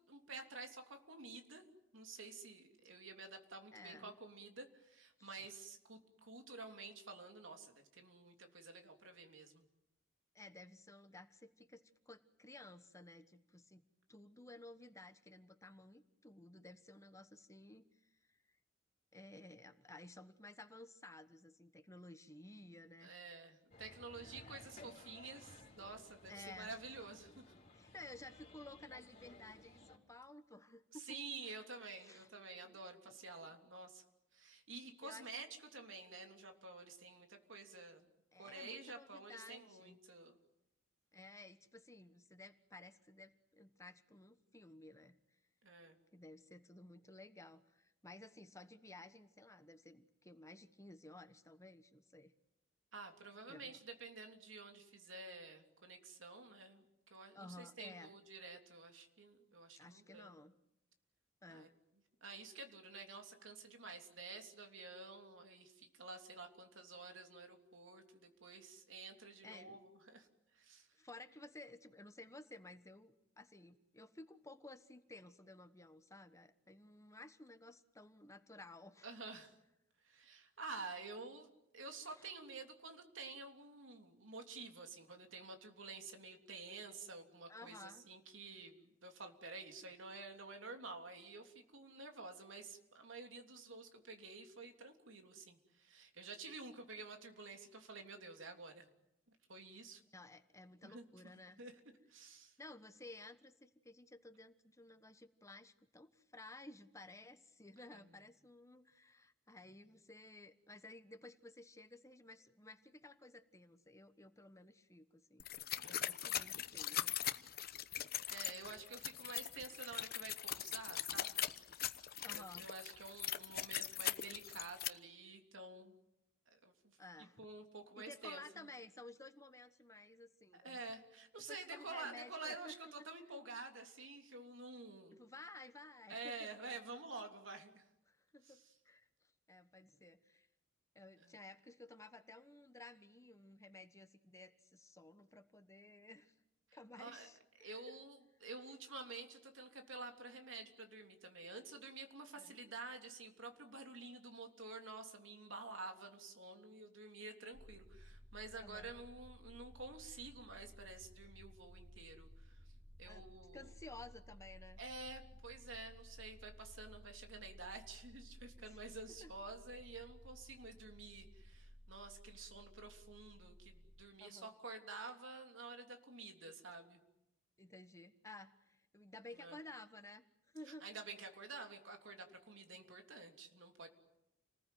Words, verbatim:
um pé atrás só com a comida. Não sei se eu ia me adaptar muito é. bem com a comida, mas culturalmente falando, nossa, deve ter muita coisa legal para ver mesmo. É, deve ser um lugar que você fica tipo criança, né? Tipo assim, tudo é novidade, querendo botar a mão em tudo. Deve ser um negócio assim. É, eles são muito mais avançados, assim, tecnologia, né? É, tecnologia e coisas fofinhas, nossa, deve é. ser maravilhoso. Eu já fico louca na Liberdade em São Paulo, pô. Sim, eu também, eu também adoro passear lá, nossa. E, e cosmético acho... também, né? No Japão eles têm muita coisa. Coreia é, e Japão novidade. Eles têm muito. É, e tipo assim, você deve, parece que você deve entrar tipo num filme, né? É. Que deve ser tudo muito legal. Mas assim, só de viagem, sei lá, deve ser que, mais de quinze horas, talvez, não sei. Ah, provavelmente, dependendo de onde fizer conexão, né? Que eu não uhum, sei se tem é. voo direto, eu acho que eu acho que acho não. Que não. É. Ah, isso que é duro, né? Nossa, cansa demais. Desce do avião, aí fica lá, sei lá quantas horas no aeroporto, depois entra de é. novo. Fora que você, tipo, eu não sei você, mas eu, assim, eu fico um pouco assim tenso dentro do avião, sabe? Eu não acho um negócio tão natural. Uhum. Ah, eu, eu só tenho medo quando tem algum motivo, assim, quando tem uma turbulência meio tensa, alguma coisa uhum. assim que eu falo, peraí, isso aí não é, não é normal, aí eu fico nervosa, mas a maioria dos voos que eu peguei foi tranquilo, assim. Eu já tive um que eu peguei uma turbulência que eu falei, meu Deus, é agora. Foi isso. Não, é, é muita loucura, né? Não, você entra, você fica, gente, eu tô dentro de um negócio de plástico tão frágil, parece, né? Parece um... Aí você... Mas aí depois que você chega, você... Mas, mas fica aquela coisa tensa. Eu, eu pelo menos fico, assim. É, eu acho que eu fico mais tensa na hora que vai pousar, sabe? Uhum. Eu acho que é um, um momento mais delicado ali, então... É. Fico um pouco mais tenso. Decolar também, são os dois momentos mais assim. É, não sei, decolar, decolar eu acho que eu tô tão empolgada assim que eu não... Tipo, vai, vai. É, é vamos logo, vai. É, pode ser. Eu tinha épocas que eu tomava até um draminho, um remedinho assim que desse sono pra poder ficar mais... Ah, eu, eu ultimamente eu tô tendo que apelar pra remédio pra dormir também. Antes eu dormia com uma facilidade, assim, o próprio barulhinho do motor, nossa, me embalava no sono e eu dormia tranquilo. Mas agora eu não, não consigo mais, parece, dormir o voo inteiro. Eu... Fica ansiosa também, né? É, pois é, não sei, vai passando, vai chegando a idade, a gente vai ficando mais ansiosa e eu não consigo mais dormir. Nossa, aquele sono profundo, que dormia, uhum. só acordava na hora da comida, sabe? Entendi. Ah, ainda bem que é. acordava, né? Ainda bem que acordava, acordar pra comida é importante, não pode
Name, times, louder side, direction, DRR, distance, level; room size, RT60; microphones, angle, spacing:
voice 1, 0.0-1.6 1.9-9.6 23.0-27.4 30.9-34.0 34.3-35.5 35.7-38.1 38.4-40.4 45.6-46.0 52.9-56.8 57.1-60.3 61.5-61.7 62.2-70.3 70.5-70.9 79.0-79.5 80.0-81.5 81.7-98.9 99.5-100.0 100.8-101.0 101.3-101.7 102.1-102.5 107.9-108.1 115.8-116.1 118.3-121.5 121.8-122.0 122.3-126.0 126.5-126.7 127.4-128.7 130.6-135.2 136.1-137.9 138.4-138.5 141.2-141.3 147.0-147.3 147.6-162.6 163.0-163.7 164.8-177.0 179.3-179.6 180.8-183.9, right 3 dB, 90° right, 5 dB, 3.2 m, -51 dB
voice 2, 3.7-4.2 5.2-5.5 10.3-13.8 14.1-18.4 19.1-23.1 26.3-26.8 27.7-31.2 31.4-31.6 32.0-32.3 32.6-32.8 33.1-33.2 33.4-33.6 35.0-35.3 38.3-40.0 41.1-45.2 46.1-52.3 53.5-53.8 57.3-58.1 59.8-60.6 61.4-61.7 69.4-69.8 71.0-79.1 82.0-82.3 87.5-88.1 100.1-101.6 102.6-117.1 119.8-120.1 122.2-122.7 127.0-127.4 128.0-130.8 131.5-132.9 135.1-136.5 138.1-140.5 140.9-146.3 146.7-147.9 148.6-148.7 152.4-152.5 158.6-158.9 163.1-163.2 163.5-164.8 168.6-168.8 169.2-169.3 174.2-174.5 175.0-175.1 177.6-180.2 180.5-180.8, left 2 dB, 15° left, 10 dB, 1.2 m, -56 dB
sound 1, 23.7-30.0, left 2 dB, 35° left, 4.3 m, -59 dB
sound 2, 115.4-124.9, left 11 dB, 50° left, 1.0 m, -41 dB
sound 3, 157.5-174.0, equal, ahead, 3.7 m, -58 dB
29.5 x 20.0 x 9.2 m, 0.86 s
head